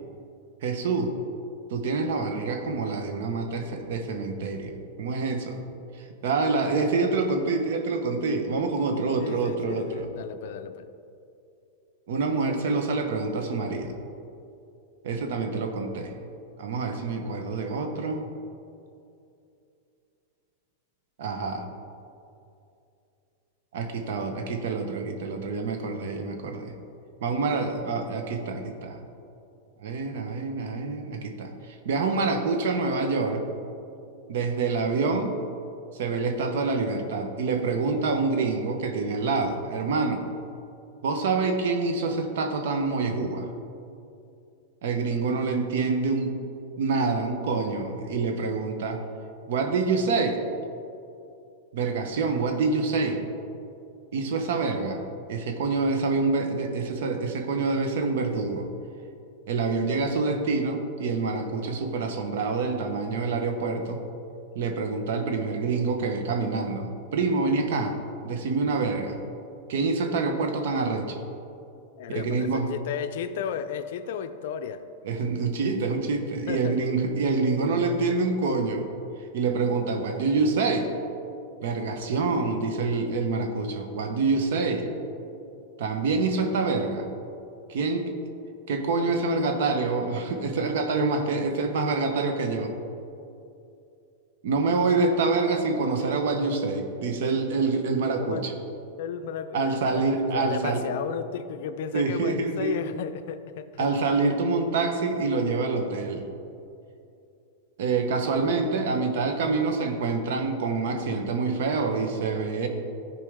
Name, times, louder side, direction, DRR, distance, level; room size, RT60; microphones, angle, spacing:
voice 1, 0.6-1.1 1.7-5.6 6.0-10.1 12.1-14.0 15.0-16.1 16.6-18.3 21.2-21.6 23.7-26.7 27.2-29.0 29.8-33.4 34.3-35.4 35.9-40.3 41.0-43.5 44.8-46.4 46.8-49.0 49.5-50.4 51.7-53.2 54.1-55.0 55.3-58.7 59.5-64.0 64.5-68.0 68.2-69.2 69.7-71.2 72.1-72.7 75.0-78.9 79.3-80.9 81.6-84.9 85.8-87.1 87.7-88.1 88.7-92.7 94.4-98.5 99.5-100.8 101.9-102.8 103.8-106.3 107.8-112.7, right 4 dB, 70° right, 5 dB, 1.1 m, -26 dB
voice 2, 9.2-10.9 72.0-74.8 76.5-76.8 98.2-98.4 99.0-100.1 100.3-103.9, left 8 dB, 65° left, 10 dB, 0.5 m, -34 dB
14.0 x 4.7 x 3.7 m, 2.6 s
supercardioid pair, 150°, 0 cm